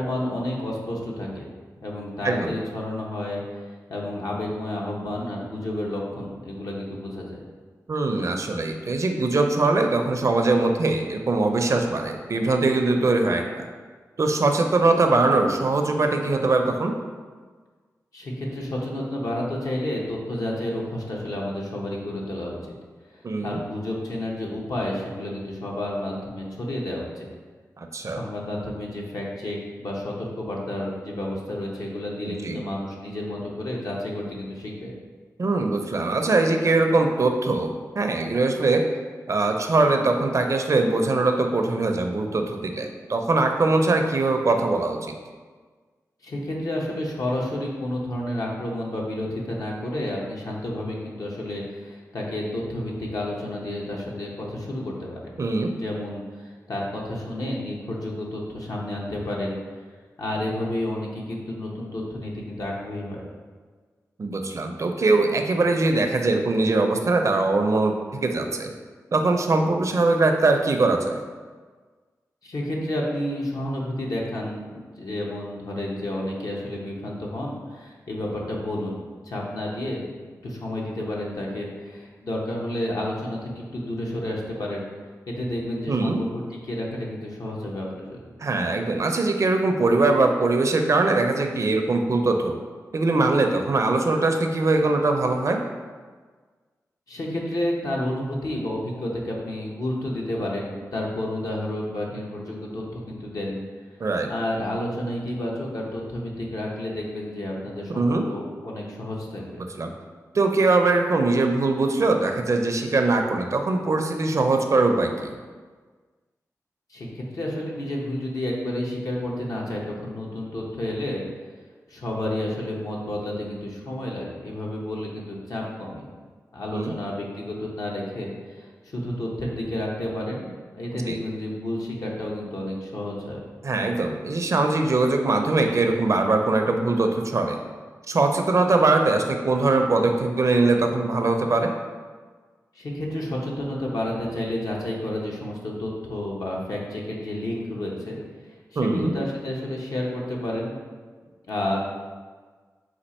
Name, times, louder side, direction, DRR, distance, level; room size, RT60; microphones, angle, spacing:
voice 1, 0.0-1.5 1.8-7.4 18.1-22.6 23.1-27.3 28.1-34.9 46.2-55.3 55.8-59.6 60.2-63.3 72.4-80.0 80.4-84.9 85.3-88.3 97.1-103.6 104.3-109.6 116.9-121.2 121.9-126.1 126.5-130.5 130.7-133.4 142.7-150.8 151.5-151.8, left 1 dB, 70° left, -2 dB, 0.8 m, -30 dB
voice 2, 7.9-13.7 14.2-16.9 23.2-23.6 27.8-28.2 32.2-32.6 35.4-38.8 39.3-45.1 55.4-55.7 64.2-68.7 69.1-71.2 85.9-86.2 88.4-92.6 92.9-95.6 104.0-104.3 108.0-108.3 109.8-109.9 110.3-115.4 126.7-126.9 130.9-131.2 133.6-137.6 138.1-141.7 148.8-149.1, right 3 dB, 55° right, 5 dB, 0.5 m, -22 dB
4.3 x 2.4 x 4.2 m, 1.5 s
cardioid pair, 55°, 6 cm